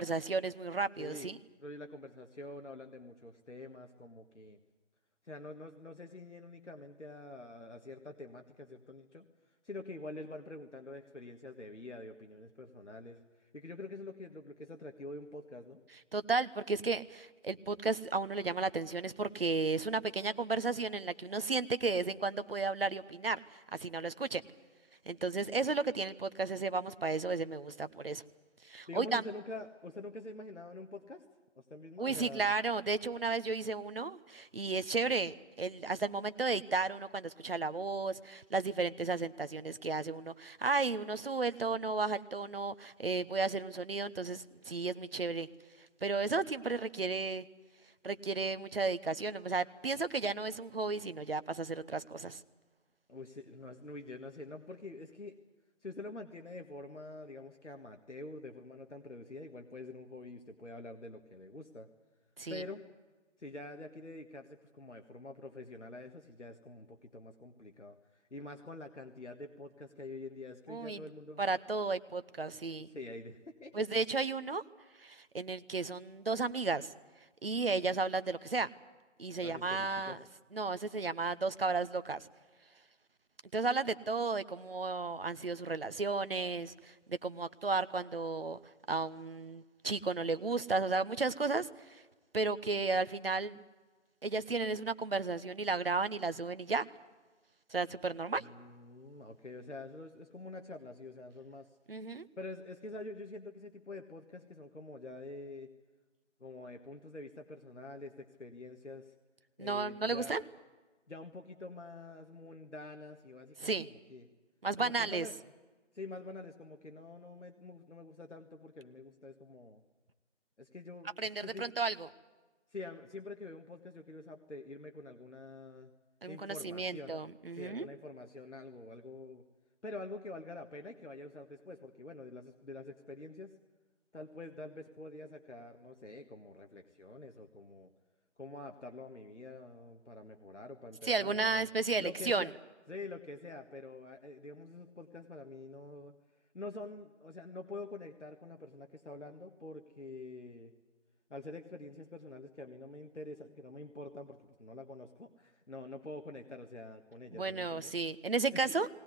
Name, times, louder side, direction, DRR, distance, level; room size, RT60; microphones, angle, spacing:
voice 1, 0.0-1.4 16.1-24.4 25.1-28.2 28.6-29.2 32.0-45.5 46.0-47.5 48.0-52.4 62.4-62.6 70.7-71.0 71.4-72.9 73.7-74.6 75.0-76.9 77.4-78.7 79.2-80.2 80.5-82.3 83.5-88.6 88.9-92.0 92.3-93.6 94.2-96.9 97.7-98.4 101.9-102.3 109.6-110.4 113.6-113.9 114.6-115.3 121.2-122.1 126.2-127.9 141.0-142.5 157.3-158.9, right 3 dB, 50° right, 13 dB, 0.9 m, -34 dB
voice 2, 1.0-1.3 1.6-4.6 5.2-9.2 9.6-15.8 28.9-31.2 31.5-32.5 53.1-55.4 55.8-61.9 62.5-62.9 63.4-71.4 72.9-73.8 79.4-80.2 98.3-101.7 102.4-105.7 106.4-109.1 109.6-110.3 111.1-114.3 114.8-115.4 115.9-119.8 120.6-121.7 122.7-125.9 126.3-127.2 127.5-129.4 129.8-133.5 134.1-137.9 138.4-141.6 142.0-142.5 142.9-146.1 146.5-150.7 151.3-157.9 158.5-158.9, left 2 dB, 70° left, 5 dB, 1.7 m, -47 dB
19.5 x 18.5 x 9.6 m, 1.3 s
figure-of-eight pair, 165°, 37 cm